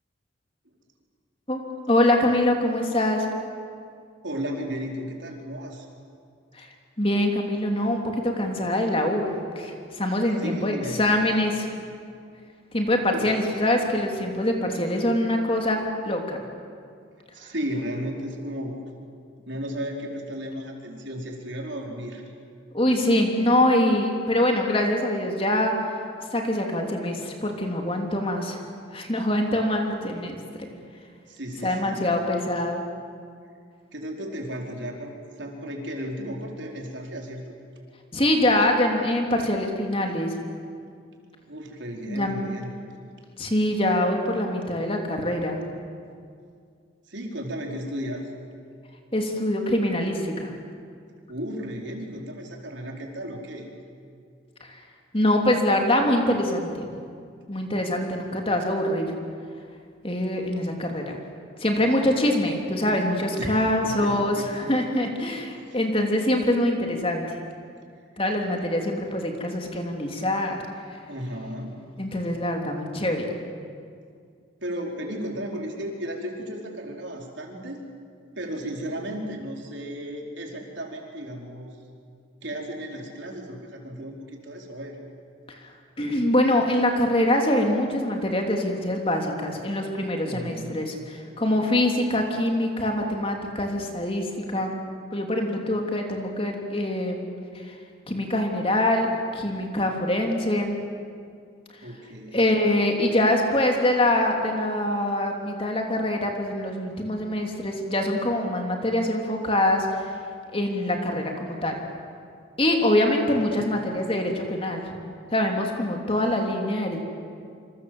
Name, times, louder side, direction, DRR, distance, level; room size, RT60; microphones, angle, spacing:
voice 1, 1.9-3.3 6.5-6.7 7.0-9.3 9.5-11.8 12.7-15.8 16.0-16.4 22.7-25.7 26.3-28.6 28.9-30.4 31.6-32.8 38.1-40.4 42.1-42.5 43.4-45.6 49.1-50.5 54.6-54.8 55.1-56.9 57.5-59.1 60.0-61.2 61.6-67.2 68.2-70.6 72.0-73.2 85.5-85.6 86.0-94.7 95.1-97.3 97.5-97.7 98.1-100.8 101.7-101.8 102.3-110.1 110.5-111.8 112.6-114.8 115.3-117.0, left 1 dB, 30° left, 2 dB, 3.0 m, -24 dB
voice 2, 4.2-5.9 10.4-11.2 13.1-13.3 17.3-18.8 19.4-22.2 31.3-32.1 33.9-37.5 41.4-42.7 47.1-48.3 51.3-53.7 63.4-64.5 65.7-65.8 71.1-71.8 74.6-77.8 78.4-81.8 82.4-85.0 90.2-90.9 101.8-102.5 113.5-113.9, equal, 65° right, 1 dB, 4.4 m, -34 dB
27.0 x 27.0 x 7.9 m, 2.3 s
head